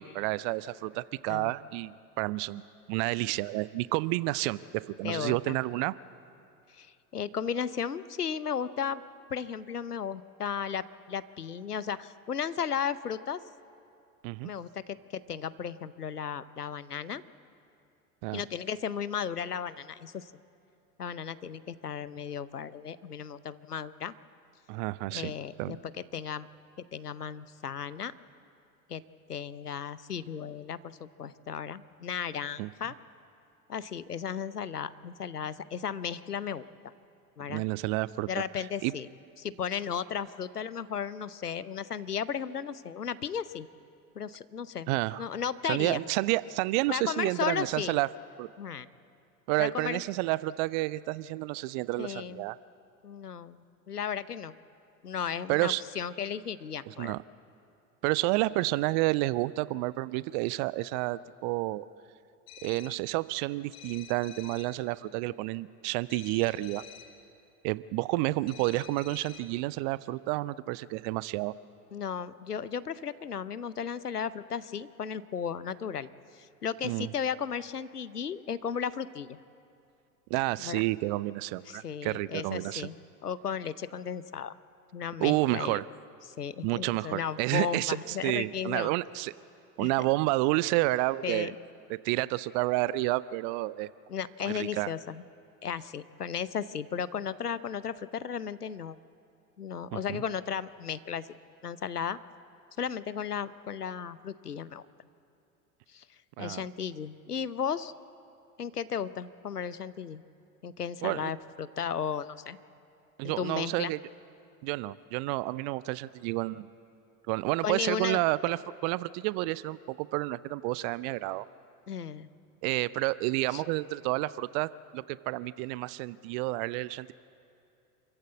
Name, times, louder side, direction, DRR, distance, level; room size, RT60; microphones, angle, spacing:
voice 1, 0.0-2.6 2.9-5.9 14.2-14.5 18.2-18.4 24.7-25.3 25.6-25.8 32.6-32.7 37.5-38.3 38.6-38.9 44.9-45.3 45.6-48.1 48.4-48.5 49.5-52.6 55.5-55.8 56.9-57.2 58.0-61.9 62.6-66.8 67.6-71.5 76.8-77.1 80.3-82.9 85.2-85.9 86.6-89.3 89.8-91.5 91.9-93.9 94.4-94.9 100.1-100.2 106.4-106.7 111.0-111.3 113.2-114.0 114.6-116.7 117.3-121.5 122.6-127.1, right 19 dB, 35° right, 19 dB, 0.4 m, -30 dB
voice 2, 5.0-5.6 6.7-9.0 9.3-13.4 14.4-17.2 18.3-20.3 21.0-24.1 25.1-26.5 26.8-28.1 28.9-29.0 29.3-32.9 33.7-36.7 37.4-37.6 38.3-39.1 39.4-43.7 44.1-44.9 45.2-46.0 46.9-48.0 48.6-48.9 49.6-50.0 52.0-52.4 53.0-54.5 55.0-57.2 71.9-76.1 76.3-79.4 80.6-80.8 81.7-83.0 83.2-84.5 84.9-85.8 86.3-88.9 89.8-89.9 91.2-91.5 94.1-95.2 95.6-99.0 99.6-101.3 101.6-102.2 102.8-104.8 105.9-106.0 106.4-107.9 108.6-110.2 110.6-112.6 113.2-113.9 117.6-118.2 121.9-122.3 123.5-123.6, left 7 dB, 85° left, 17 dB, 0.8 m, -35 dB
Telephone Ringing (Digital), 62.5-63.1 63.7-64.8 66.1-67.2 68.5-69.6, left 8 dB, 35° left, 2.4 m, -49 dB
27.0 x 14.5 x 8.2 m, 2.6 s
figure-of-eight pair, 75°, 45 cm